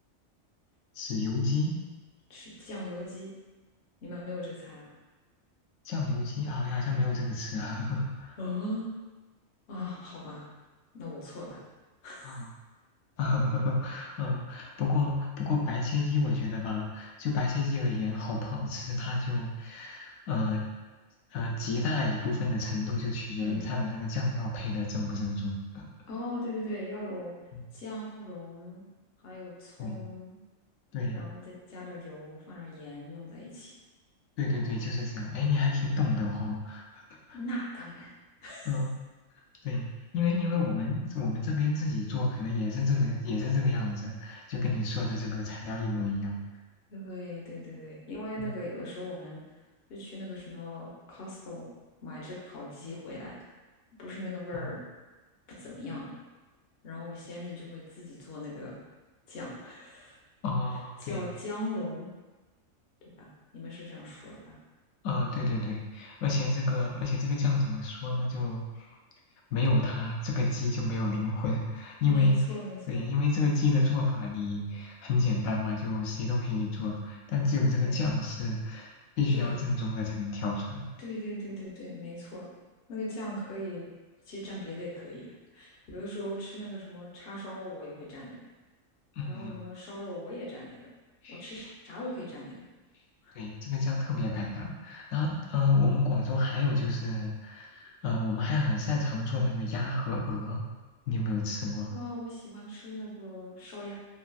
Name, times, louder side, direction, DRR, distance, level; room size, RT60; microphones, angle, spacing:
voice 1, 1.0-1.7 5.8-8.4 12.2-12.5 13.2-20.7 21.3-25.9 27.5-27.6 29.8-30.0 30.9-31.2 34.4-37.0 38.7-38.9 39.6-39.9 40.1-46.4 48.4-48.5 54.5-54.7 60.4-61.2 65.0-68.9 69.5-72.4 72.9-78.9 79.2-80.9 89.2-89.5 91.2-91.4 93.3-100.6 101.1-101.9, left 3 dB, 85° left, -2 dB, 1.0 m, -29 dB
voice 2, 2.3-3.3 4.0-4.9 8.4-8.9 9.7-10.5 10.9-11.6 12.0-12.3 23.4-23.6 26.1-27.3 27.7-28.8 29.2-30.4 31.1-33.7 37.3-38.1 38.4-38.7 46.9-49.4 49.9-51.7 52.0-53.4 54.0-54.8 55.6-56.1 56.8-58.8 59.3-60.2 61.0-62.1 63.0-64.6 72.0-73.1 77.8-78.0 79.3-79.5 81.0-82.5 82.9-83.8 84.3-88.4 89.2-90.9 91.3-92.7 93.2-93.3 101.9-103.9, left 1 dB, 55° left, -4 dB, 0.8 m, -39 dB
3.2 x 2.4 x 2.3 m, 1.2 s
omnidirectional pair, 1.4 m